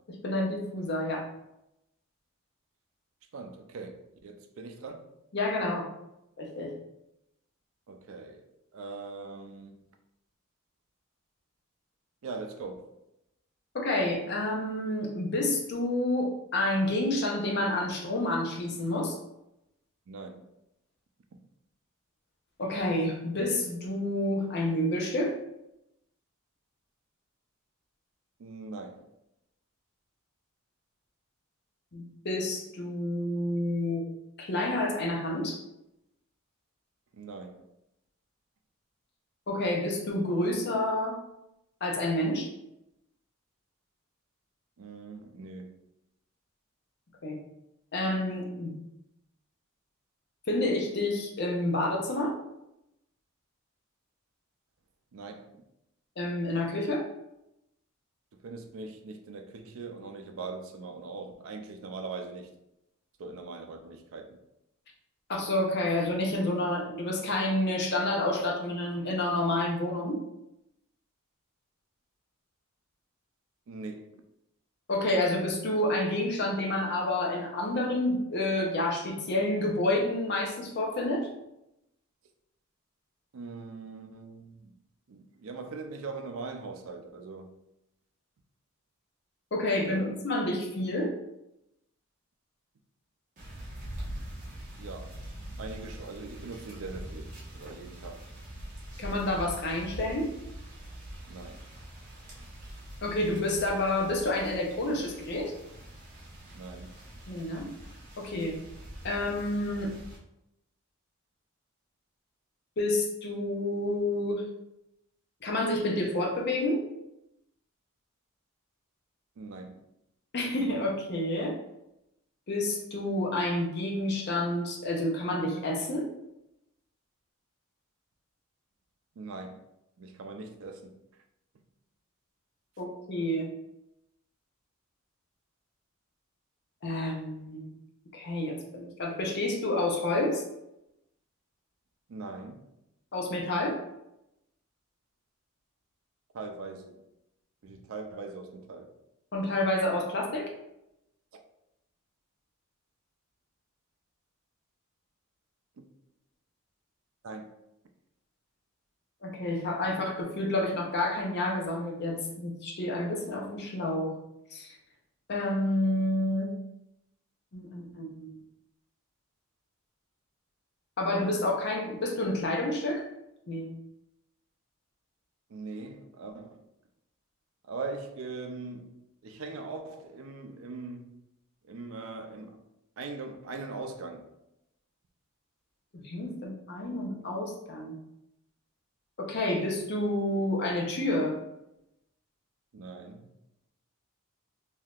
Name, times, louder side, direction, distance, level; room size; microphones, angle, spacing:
voice 1, 0.1-1.3 5.3-5.9 6.4-6.7 13.7-19.2 22.6-25.4 31.9-34.1 34.4-35.6 39.5-41.2 41.8-42.5 47.2-47.4 47.9-48.8 50.5-52.4 56.2-57.1 65.3-70.2 74.9-81.3 89.5-91.1 99.0-100.3 103.0-105.5 107.3-107.7 108.2-108.6 109.0-109.9 112.8-114.4 115.4-116.9 120.3-121.5 122.5-126.1 132.8-133.5 136.8-137.7 138.1-140.4 143.1-143.8 149.3-150.5 159.2-164.1 164.5-164.8 165.3-166.5 167.5-168.3 171.0-173.1 173.5-173.7 185.9-187.9 189.2-191.4, left 1 dB, 50° left, 0.6 m, -29 dB
voice 2, 3.3-5.1 7.9-8.5 8.7-9.8 12.2-12.9 20.1-20.4 21.3-21.4 28.4-29.0 37.1-37.7 44.8-45.8 55.1-55.6 58.3-62.5 63.2-64.4 73.7-74.2 83.3-84.7 85.1-87.5 89.8-90.0 94.8-95.2 95.6-98.3 101.3-101.6 106.5-106.9 119.4-119.8 129.2-129.6 130.0-131.0 131.5-131.6 142.1-142.7 146.3-147.0 147.6-148.9 151.3-151.4 155.8-155.9 157.2-157.5 175.5-176.6 177.7-179.0 179.2-181.2 181.7-182.6 183.0-184.3 192.7-193.3, right 3 dB, 75° right, 0.4 m, -41 dB
sound 1, 93.4-110.2, right 1 dB, 40° right, 0.9 m, -44 dB
3.4 x 2.7 x 2.4 m
head